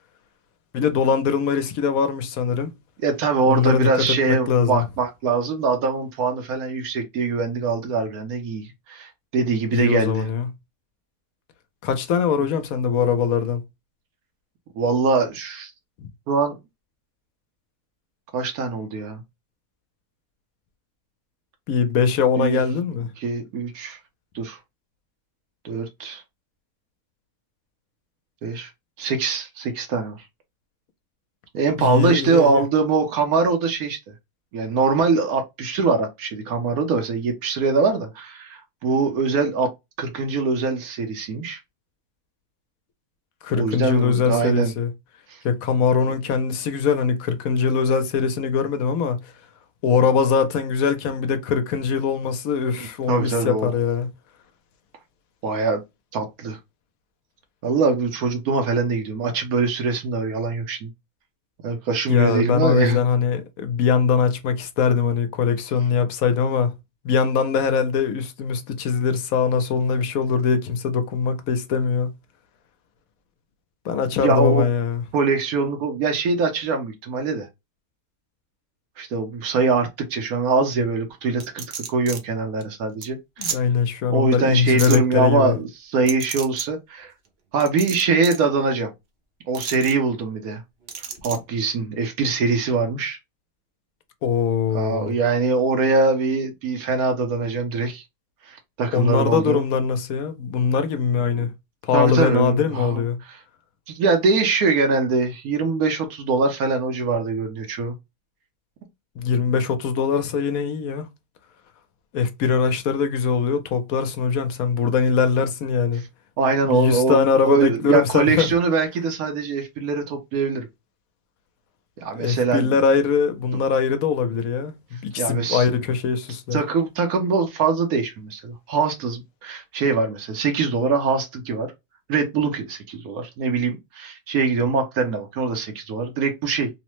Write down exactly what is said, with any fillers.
Bir de dolandırılma riski de varmış sanırım. Ya tabii orada Onlara biraz dikkat şeye etmek lazım. bakmak lazım da adamın puanı falan yüksek diye güvendik aldık, harbiden de iyi. Dediği gibi de İyi o zaman geldi. ya. Kaç tane var hocam sende bu arabalardan? Valla şu an kaç tane oldu ya? Bir beşe ona Bir, geldin mi? iki, üç, dur. Dört, beş, sekiz. Sekiz tane var. En pahalı İyi işte güzel ya. aldığım o Camaro, o da şey işte. Yani normal altmış tür var, altmış yedi. Camaro da mesela yetmiş liraya da var da. Bu özel alt- kırkıncı yıl özel serisiymiş. O kırkıncı yıl yüzden özel aynen. serisi. Ya Camaro'nun kendisi güzel. Hani kırkıncı yıl özel serisini görmedim ama o araba zaten güzelken bir de kırkıncı yıl olması üf, o Tabii mis tabii yapar o ya. baya tatlı. Vallahi bu çocukluğuma falan da gidiyorum. Açıp böyle süresim de var. Yalan yok şimdi. Yani kaşınmıyor Ya değilim ben o var yüzden ya. hani bir yandan açmak isterdim hani koleksiyonunu yapsaydım ama bir yandan da herhalde üstüm üstü çizilir sağına soluna bir şey olur diye kimse dokunmak da istemiyor. Ben Ya açardım ama o ya. koleksiyonluk ya şeyi de açacağım büyük ihtimalle de. İşte o bu sayı arttıkça şu an az ya, böyle kutuyla tıkır tıkır koyuyorum kenarlara sadece. Aynen şu an O onlar yüzden inci şey durmuyor bebekleri ama gibi. sayı şey olursa. Ha, bir şeye dadanacağım. O seriyi buldum bir de. Hot Wheels'in F bir serisi varmış. Aa, Oo. yani oraya bir, bir fena dadanacağım direkt. Takımlarım Onlarda oldu. durumlar nasıl ya? Bunlar gibi mi aynı? Tabii Pahalı ve tabii. nadir mi oluyor? Ya değişiyor genelde. yirmi beş otuz dolar falan o civarda görünüyor çoğu. yirmi beş otuz dolarsa yine iyi ya. F bir araçları da güzel oluyor. Toplarsın hocam sen buradan ilerlersin yani. Aynen o, Bir yüz o, tane o araba bekliyorum ya senden. koleksiyonu belki de sadece F birleri toplayabilirim. Ya mesela F birler ayrı, bunlar ayrı da olabilir ya. ya İkisi mes ayrı köşeyi süsler. takım takım fazla değişmiyor mesela. Hastız şey var mesela, sekiz dolara Haas iki var. Red Bull'un sekiz dolar. Ne bileyim şeye gidiyor, McLaren'e bakıyor, o da sekiz dolar. Direkt bu şey.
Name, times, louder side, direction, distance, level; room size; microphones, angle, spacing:
voice 1, 0.7-2.7 3.4-4.8 9.7-10.5 11.8-13.6 21.7-23.1 31.8-32.6 43.4-44.9 45.4-49.2 49.8-54.1 62.1-66.7 67.0-72.1 73.8-75.0 83.4-85.6 94.2-95.2 98.9-101.5 101.8-103.2 109.2-111.1 112.1-116.0 116.6-118.5 122.1-126.6, left 6 dB, 75° left, 1.0 m, -21 dB
voice 2, 3.0-10.3 14.7-15.7 16.3-16.6 18.3-19.2 22.4-22.6 23.2-24.0 24.3-24.6 25.6-26.2 28.4-28.7 29.0-30.2 31.5-34.0 34.5-39.7 40.0-41.6 43.6-44.7 45.3-45.4 52.8-53.7 55.4-55.8 56.1-56.6 57.6-60.9 61.6-63.0 74.1-74.7 75.1-77.5 79.0-83.6 84.1-87.1 87.5-88.9 89.5-90.6 91.0-93.2 94.7-98.0 98.5-99.6 101.9-103.4 103.9-108.0 116.4-120.7 122.0-122.8 125.2-125.7 126.5-131.7 132.1-136.7, right 4 dB, 80° right, 1.1 m, -23 dB
sound 1, 81.4-82.2 82.6-82.7 83.0-83.1 83.4-83.6 84.8-85.0 86.1-86.7 87.6-88.4 89.5-89.9 90.9-91.4, right 7 dB, 55° right, 0.7 m, -31 dB
3.1 x 2.1 x 2.9 m
omnidirectional pair, 1.5 m